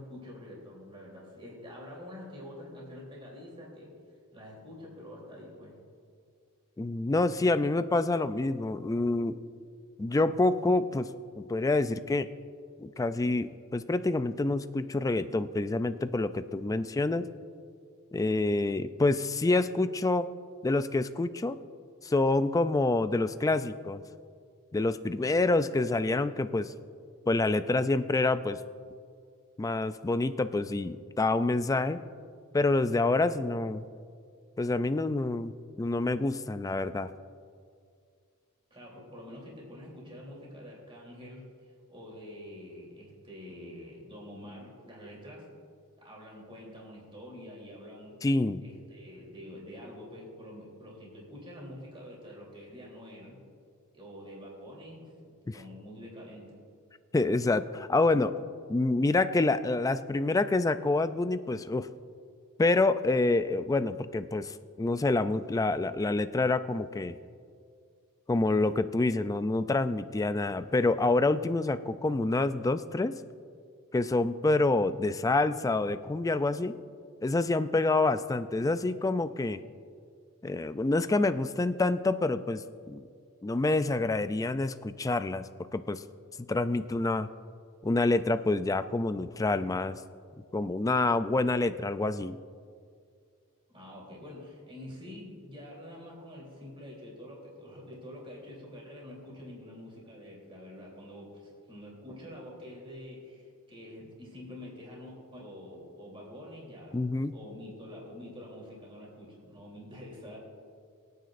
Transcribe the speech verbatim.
escucho reggaetón, la verdad. Sí, eh, habrá unas que otras canciones pegadizas que las escucho, pero hasta ahí pues. No, sí, a mí me pasa lo mismo. Mm, Yo poco, pues podría decir que casi, pues prácticamente no escucho reggaetón, precisamente por lo que tú mencionas. Eh, pues sí escucho, de los que escucho, son como de los clásicos, de los primeros que salieron, que pues, pues la letra siempre era pues más bonita, pues sí, daba un mensaje, pero los de ahora sí no, pues a mí no, no, no me gustan, la verdad. Claro, por, por lo menos si te pones a escuchar música de Arcángel o de este Don Omar, las letras hablan, cuentan una historia y hablan Sí, este, de, de algo, pues, pero, pero si tú escuchas la música ahorita de lo que es de Anuel o de Bad Bunny, son muy decadentes. exacto. Ah, bueno, mira que la- las primeras que sacó Bad Bunny, pues, uf, pero eh, bueno, porque pues, no sé, la, mu- la, la, la letra era como que, como lo que tú dices, no, no transmitía nada, pero ahora último sacó como unas dos, tres, que son pero de salsa o de cumbia, algo así. Esas sí han pegado bastante, es así como que, eh, no es que me gusten tanto, pero pues no me desagradarían escucharlas, porque pues se transmite una, una letra pues ya como neutral, más como una buena letra, algo así. Ah, ok. Bueno, en sí, ya nada más con el simple hecho de todo lo que, de todo lo que ha hecho en su carrera, no escucho ninguna música de él, la verdad. Cuando, cuando escucho la voz que es de, que es- y simplemente es Anuel o, o Bad Bunny, ya Ujú. omito la, omito la música, no la escucho, no me interesa.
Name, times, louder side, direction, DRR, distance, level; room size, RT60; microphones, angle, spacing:
voice 1, 0.0-4.0 4.3-5.8 38.7-41.4 41.9-45.5 46.0-48.1 48.6-53.3 53.9-56.6 93.7-107.0 107.3-110.4, left 1 dB, 25° right, -4 dB, 3.4 m, -46 dB
voice 2, 6.8-9.4 10.0-11.1 11.4-12.3 12.8-17.3 18.1-20.3 20.6-21.6 22.0-24.0 24.7-26.7 27.3-28.6 29.6-32.0 32.5-33.8 34.6-37.1 48.2-48.6 55.5-55.6 57.1-58.3 58.7-61.9 62.6-67.2 68.3-73.2 73.9-76.8 77.2-79.6 80.4-83.0 83.4-86.0 86.5-87.3 87.8-90.0 90.5-92.4 106.9-107.3, left 2 dB, 15° left, 11 dB, 0.3 m, -27 dB
22.5 x 9.5 x 2.6 m, 2.2 s
head